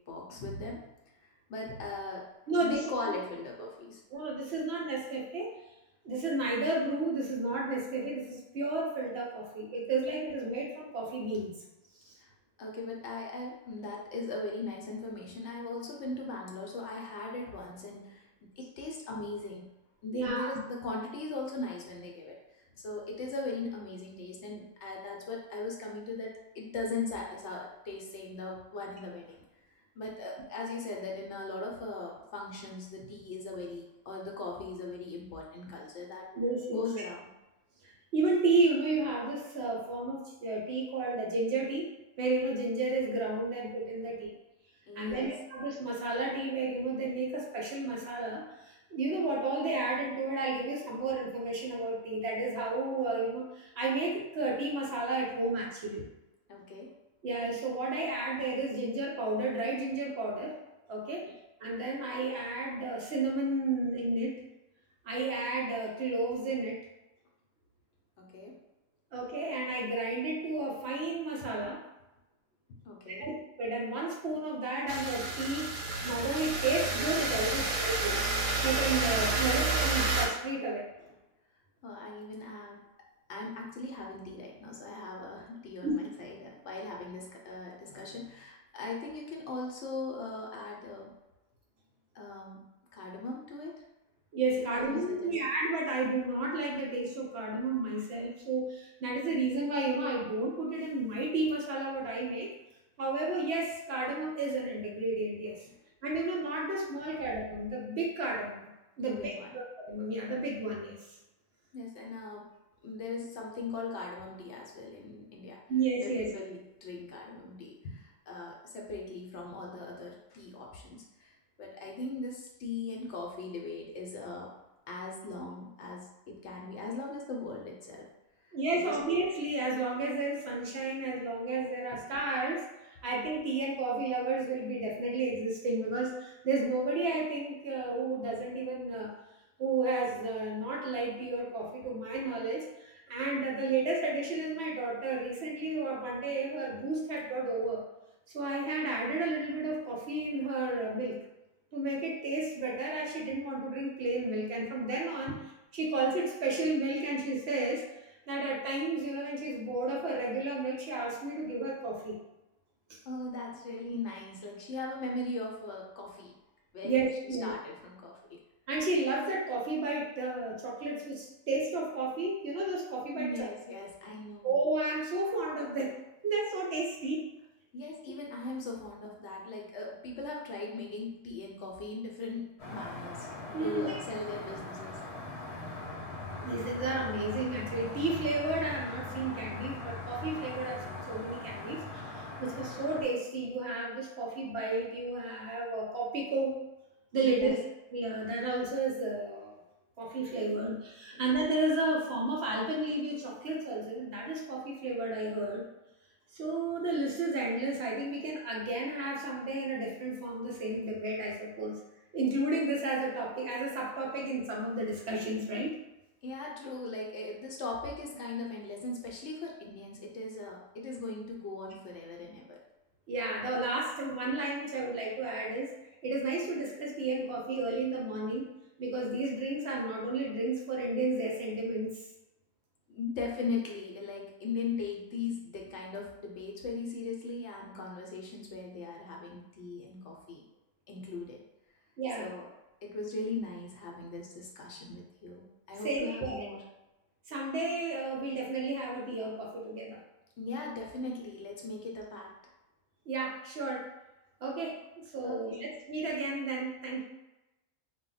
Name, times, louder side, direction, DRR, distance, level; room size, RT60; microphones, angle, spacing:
voice 1, 0.1-0.9 1.5-2.3 2.5-4.0 12.2-12.3 12.6-18.3 18.6-19.7 20.0-22.4 22.8-29.5 30.0-36.2 36.7-37.3 44.9-45.3 56.0-56.1 56.5-56.9 61.0-61.3 68.2-68.6 72.8-73.3 81.8-82.8 83.3-91.1 92.1-92.6 92.9-93.7 94.7-95.3 107.1-107.2 109.0-109.5 111.7-112.5 112.8-115.6 116.0-121.3 121.6-124.5 124.9-128.1 128.7-129.0 131.9-132.0 155.3-155.4 163.1-166.3 166.7-167.0 167.2-168.4 173.2-174.6 177.7-183.3 183.6-185.1 197.2-197.6 216.2-222.6 232.9-240.4 240.9-241.4 242.2-242.5 242.8-246.6 250.4-252.3 255.2-255.6, left 3 dB, 70° left, -1 dB, 0.8 m, -39 dB
voice 2, 2.5-3.1 4.1-5.5 6.0-11.6 12.1-12.2 20.1-20.5 36.3-36.8 37.8-41.9 42.2-44.3 44.9-56.0 57.2-60.6 60.9-61.3 61.6-64.3 65.0-66.8 69.1-71.8 73.1-73.3 73.6-75.7 76.0-78.2 78.6-80.9 85.8-85.9 94.3-102.5 103.0-105.6 106.0-108.7 109.0-111.0 115.7-116.3 128.5-132.6 133.0-139.1 139.6-147.8 148.3-151.1 151.7-155.3 155.7-157.8 158.3-162.2 162.9-163.0 166.8-167.5 168.7-173.5 174.4-175.9 176.2-177.2 183.5-184.0 186.4-196.6 197.1-197.6 197.9-199.5 200.0-205.6 206.3-211.8 212.1-215.7 223.1-225.7 226.0-228.5 228.8-231.9 242.0-242.3 245.8-246.4 247.3-250.0 253.1-253.8 254.4-254.7 255.1-257.0, right 2 dB, 65° right, -2 dB, 0.8 m, -32 dB
sound 1, 74.9-80.3, right 3 dB, 90° right, 1.0 m, -30 dB
sound 2, 182.6-193.0, left 3 dB, 55° left, 0.4 m, -41 dB
2.2 x 2.0 x 3.8 m, 0.96 s
omnidirectional pair, 1.3 m